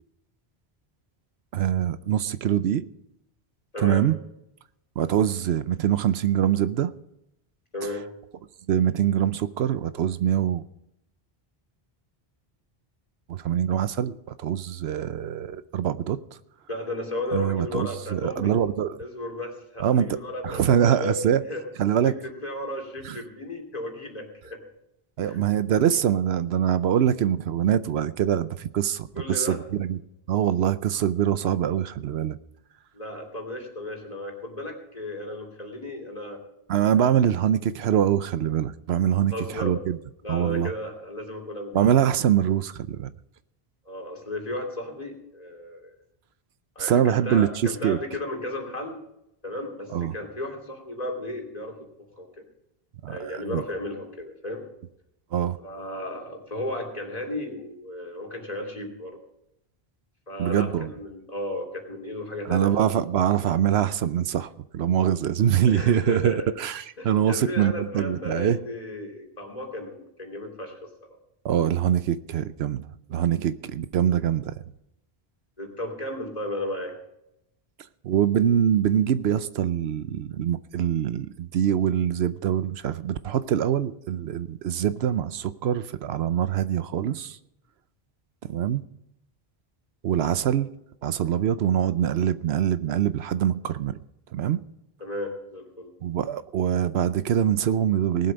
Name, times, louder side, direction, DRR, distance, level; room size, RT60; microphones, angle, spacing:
voice 1, 1.5-2.9 3.8-4.1 5.0-6.9 8.7-10.6 13.3-16.2 17.3-19.0 19.8-20.2 20.4-21.4 21.8-22.1 23.0-23.2 25.2-30.0 30.3-32.4 36.7-40.0 40.3-40.7 41.7-43.1 46.8-48.0 49.9-50.1 53.0-53.6 55.3-55.6 60.4-60.9 62.5-68.6 71.4-72.8 73.1-74.5 78.0-87.4 88.5-88.8 90.0-90.7 91.0-94.0 94.3-94.6 96.0-98.3, right 9 dB, 80° right, 14 dB, 0.9 m, -24 dB
voice 2, 3.7-4.1 7.7-8.1 16.7-18.5 19.0-21.1 21.5-21.6 22.0-24.6 25.2-25.4 29.1-29.6 32.9-36.4 39.3-39.8 40.2-41.9 43.8-45.9 46.7-49.0 49.4-51.9 52.2-52.4 53.1-54.6 55.6-59.2 60.3-63.0 65.7-66.6 67.0-71.2 75.6-77.0 95.0-95.9, left 1 dB, 40° left, 0 dB, 2.9 m, -34 dB
19.0 x 7.8 x 5.1 m, 0.81 s
omnidirectional pair, 1.0 m